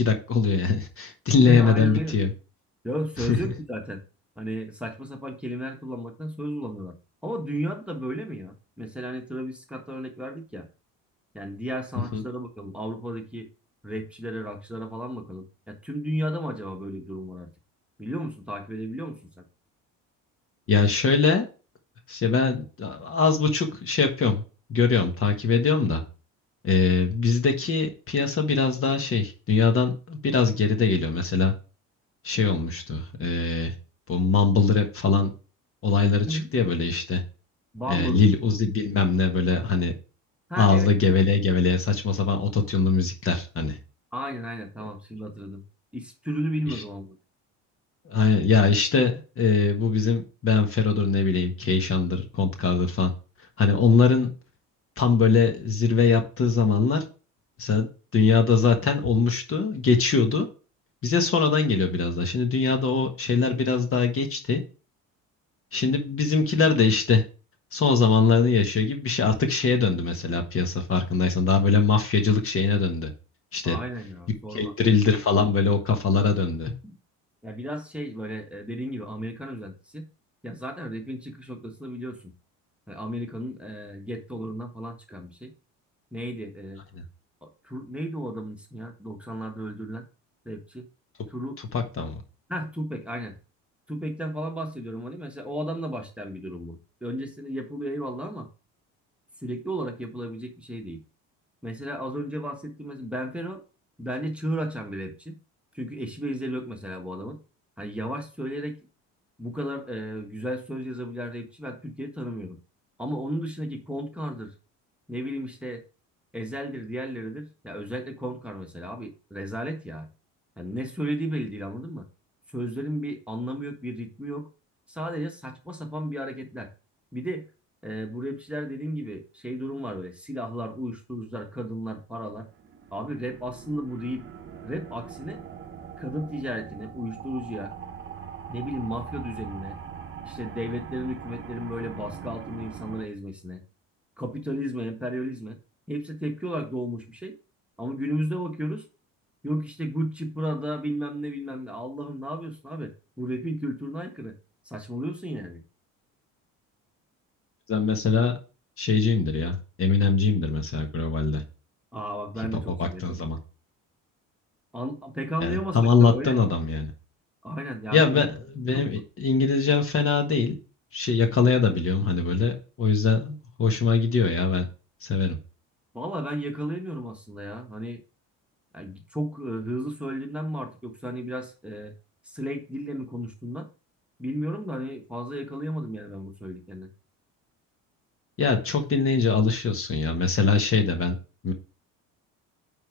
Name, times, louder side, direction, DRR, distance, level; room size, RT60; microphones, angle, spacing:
voice 1, 0.0-2.3 3.2-3.3 12.1-12.2 20.7-21.5 22.1-24.4 24.7-26.0 26.6-31.5 32.2-33.7 34.1-35.3 35.8-37.2 37.9-39.9 40.6-43.8 46.7-46.8 48.0-53.1 53.6-54.3 55.0-57.0 57.6-60.5 61.0-64.6 65.7-67.2 67.7-73.1 73.5-73.8 74.5-76.7 91.7-92.2 157.7-158.4 158.8-161.4 162.5-163.4 165.4-166.9 167.9-168.3 168.5-170.5 170.9-174.7 175.0-175.4 188.4-191.2 191.4-191.5, left 5 dB, 40° left, 5 dB, 1.4 m, -22 dB
voice 2, 1.5-2.2 2.8-4.0 4.4-6.9 7.2-10.7 11.3-13.5 13.8-17.5 18.0-19.4 36.3-36.5 37.7-38.3 40.5-41.1 44.1-45.6 45.9-47.2 73.6-74.7 76.8-77.0 77.4-80.1 80.4-82.3 82.9-85.5 86.1-86.8 87.4-90.0 90.4-90.9 91.3-91.5 92.5-93.4 93.9-98.5 99.4-101.0 101.6-103.6 104.0-105.4 105.7-107.4 107.8-108.8 109.4-112.6 113.0-114.5 115.1-115.8 116.3-120.1 120.6-122.1 122.5-124.5 124.9-126.7 127.1-127.5 127.8-132.5 132.9-134.3 134.6-135.4 136.0-137.7 138.5-139.8 140.2-143.6 144.2-145.6 145.9-147.4 147.8-148.9 149.4-154.4 154.6-155.6 161.9-163.2 164.7-166.4 167.4-168.3 168.7-169.0 175.9-178.0 178.7-181.9 182.2-183.7 184.2-186.9, equal, 5° right, 3 dB, 1.4 m, -33 dB
sound 1, 132.4-143.0, right 7 dB, 35° right, 0.9 m, -41 dB
8.8 x 3.7 x 4.6 m, 0.35 s
cardioid pair, 110°, 34 cm